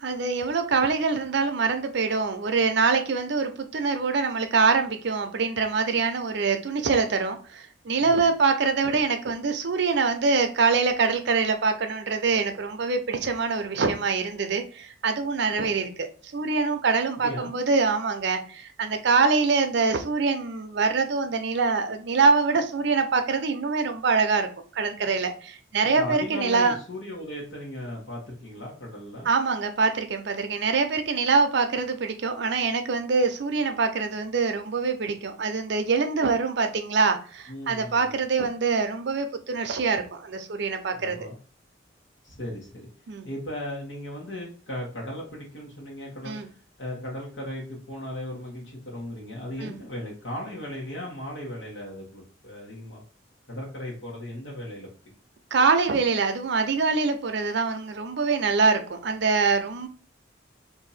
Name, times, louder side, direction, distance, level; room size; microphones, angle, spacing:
voice 1, 0.0-16.1 16.3-26.8 29.2-41.2 43.1-43.3 46.2-46.5 49.6-49.8 55.5-59.9, right 4 dB, 65° right, 0.6 m, -24 dB
voice 2, 8.0-8.3 17.2-17.5 25.8-29.3 37.5-38.2 40.9-41.3 42.2-42.9 43.2-46.5 46.8-53.0 53.5-54.9, left 1 dB, 85° left, 1.2 m, -37 dB
2.8 x 2.6 x 4.0 m
head